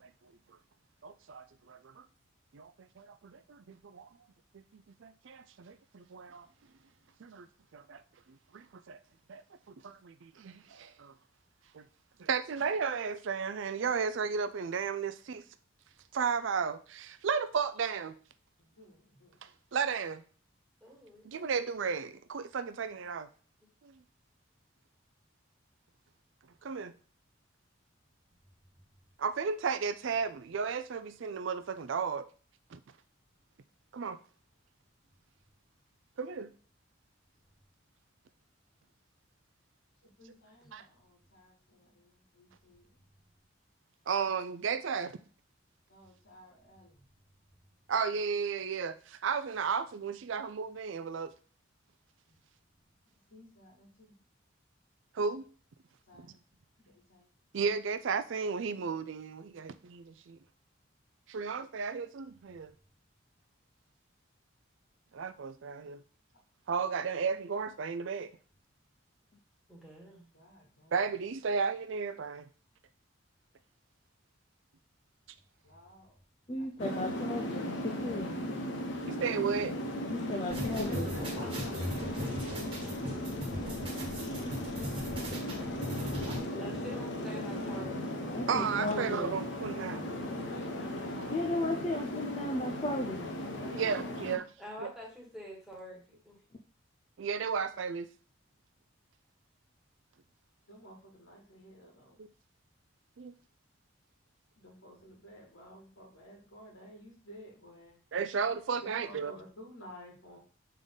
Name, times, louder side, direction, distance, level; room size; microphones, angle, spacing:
voice 1, 1.0-2.1 2.5-4.1 4.5-6.5 7.2-7.5 7.7-8.0 8.5-9.0 9.3-11.1 11.7-11.9 12.2-15.4 16.1-18.2 19.4-20.2 21.2-23.3 23.8-23.9 26.6-26.9 29.2-32.3 32.7-32.8 33.9-34.2 36.2-36.5 40.7-40.8 44.1-45.2 47.9-51.3 55.1-55.5 56.2-56.3 57.5-60.4 61.3-62.7 65.1-66.0 66.7-68.3 70.9-72.5 79.1-79.8 86.2-86.4 88.5-90.1 93.7-94.5 94.8-94.9 97.2-98.1 102.2-102.3 103.2-103.3 108.1-109.3, right 6 dB, 70° right, 0.4 m, -34 dB
voice 2, 18.6-19.4 40.0-43.0 45.9-47.0 52.3-52.4 53.3-54.2 56.1-56.4 56.8-57.3 65.8-65.9 67.2-67.4 70.3-71.0 75.6-76.1 80.6-83.2 89.9-91.5 93.5-94.4 100.7-102.2 104.6-108.0 108.8-110.4, equal, 85° left, 2.2 m, -53 dB
voice 3, 20.8-21.3 40.6-40.7 69.7-70.3 86.5-88.1 94.6-96.4, equal, ahead, 1.7 m, -47 dB
voice 4, 76.5-78.4 80.1-81.1 88.3-89.3 91.3-93.3, left 1 dB, 30° left, 0.6 m, -35 dB
sound 1, 76.8-94.4, left 1 dB, 65° left, 1.0 m, -37 dB
sound 2, 80.5-86.4, equal, 25° right, 1.4 m, -38 dB
6.7 x 3.7 x 3.9 m
head